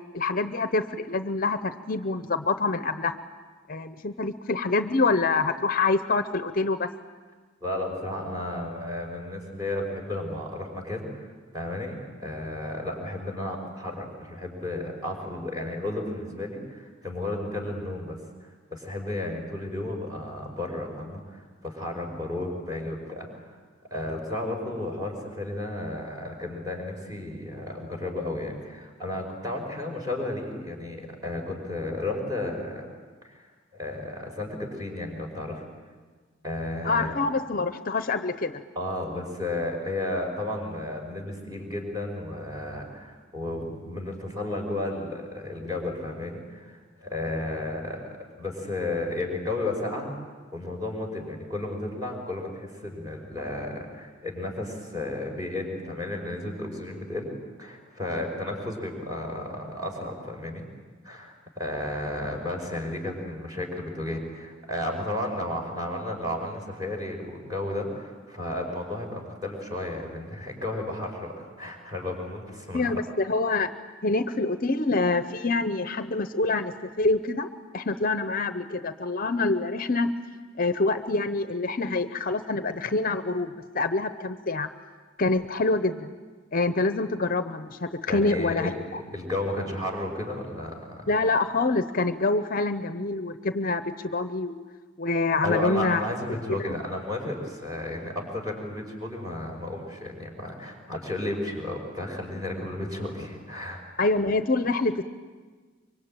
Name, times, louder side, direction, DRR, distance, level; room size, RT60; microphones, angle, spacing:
voice 1, 0.1-3.1 3.7-6.9 36.8-38.6 72.7-73.7 74.0-80.1 80.6-84.7 85.2-86.1 86.5-89.0 91.1-94.6 95.0-96.0 96.3-96.7 104.0-105.0, left 3 dB, 45° left, 10 dB, 0.8 m, -26 dB
voice 2, 7.6-23.6 23.9-32.9 33.2-33.5 33.7-35.6 36.4-37.3 38.8-50.1 50.5-57.3 57.6-60.7 61.0-72.9 88.1-91.1 95.4-103.8, left 1 dB, 20° right, 0 dB, 5.4 m, -33 dB
24.5 x 24.0 x 9.0 m, 1.4 s
head